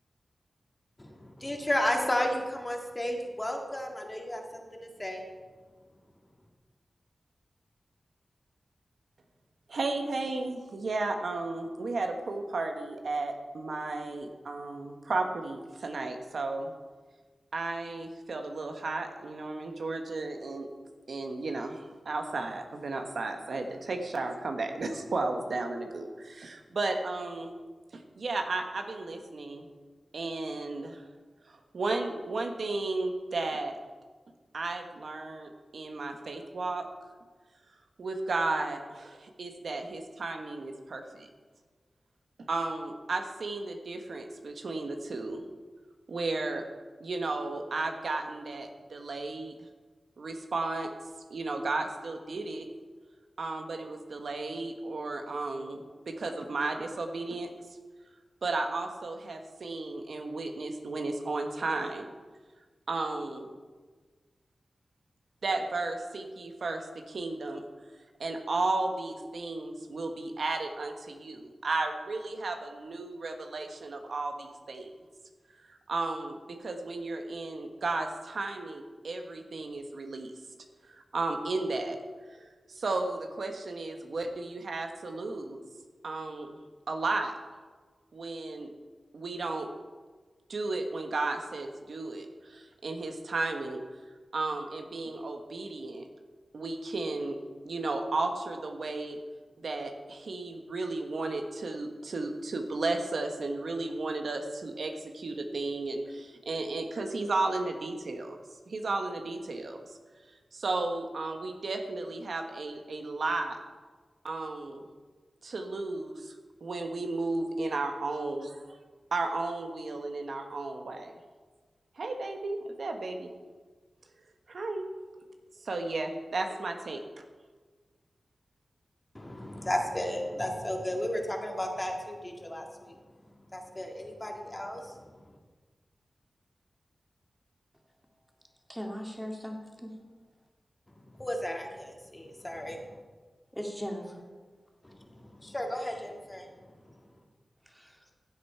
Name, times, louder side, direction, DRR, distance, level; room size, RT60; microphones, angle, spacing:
voice 1, 1.0-5.2 129.1-133.0 133.5-135.0 141.0-143.0 144.8-146.8, left 1 dB, 20° left, 2 dB, 1.9 m, -33 dB
voice 2, 9.7-16.7 17.5-20.7 21.1-27.5 27.9-29.6 30.1-31.0 31.5-33.8 34.5-36.9 38.0-41.3 42.4-45.4 46.1-46.6 47.0-49.5 50.2-50.9 51.3-52.7 53.4-57.5 58.4-62.1 62.9-63.5 65.4-67.6 68.2-75.0 75.7-80.3 80.9-82.0 82.3-85.6 86.0-86.6 86.9-87.3 88.1-88.7 89.1-89.7 90.5-93.8 94.3-96.1 96.5-97.4 97.6-99.2 99.6-108.4 108.7-109.8 110.5-113.6 114.2-114.8 115.4-116.3 116.6-118.8 119.1-121.1 122.0-123.3 124.5-124.9 125.6-127.0, right 3 dB, 75° right, 5 dB, 1.2 m, -34 dB
voice 3, 138.7-139.9 143.5-144.2 147.7-148.1, equal, 5° right, 1 dB, 2.1 m, -39 dB
15.5 x 8.1 x 4.4 m, 1.4 s
wide cardioid pair, 70°, 0 cm